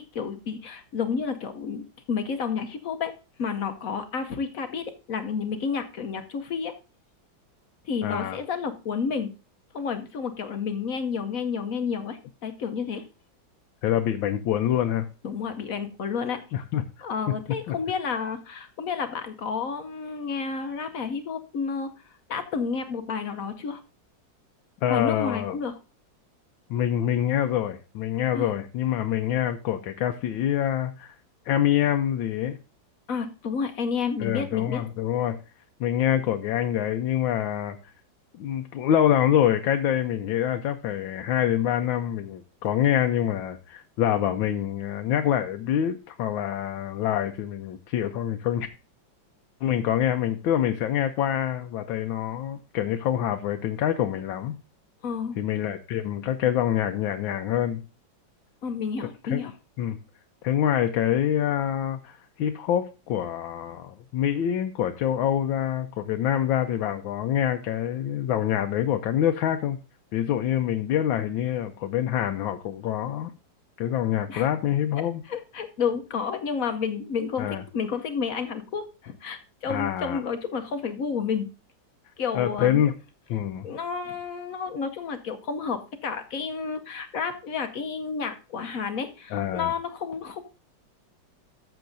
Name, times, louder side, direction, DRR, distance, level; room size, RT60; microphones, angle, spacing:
voice 1, 0.0-3.1 3.4-6.7 7.8-9.3 9.7-13.1 15.2-16.4 17.0-23.8 24.9-25.7 28.3-28.5 33.1-34.8 55.0-55.4 58.6-59.5 74.3-74.5 75.3-81.5 82.2-82.8 83.6-90.4, left 6 dB, 60° left, 8 dB, 1.0 m, -30 dB
voice 2, 8.0-8.4 13.8-15.1 16.5-16.8 17.7-17.8 24.8-25.6 26.7-31.2 31.5-32.6 34.2-35.4 35.8-37.8 38.3-48.7 49.6-54.5 55.4-57.8 59.2-59.4 59.8-60.0 60.4-69.8 70.1-73.3 73.8-75.2 77.4-77.6 79.7-80.2 82.3-82.9 83.3-83.7 89.3-89.7, left 10 dB, 85° left, 6 dB, 1.4 m, -26 dB
14.0 x 7.1 x 2.6 m, 0.31 s
omnidirectional pair, 2.1 m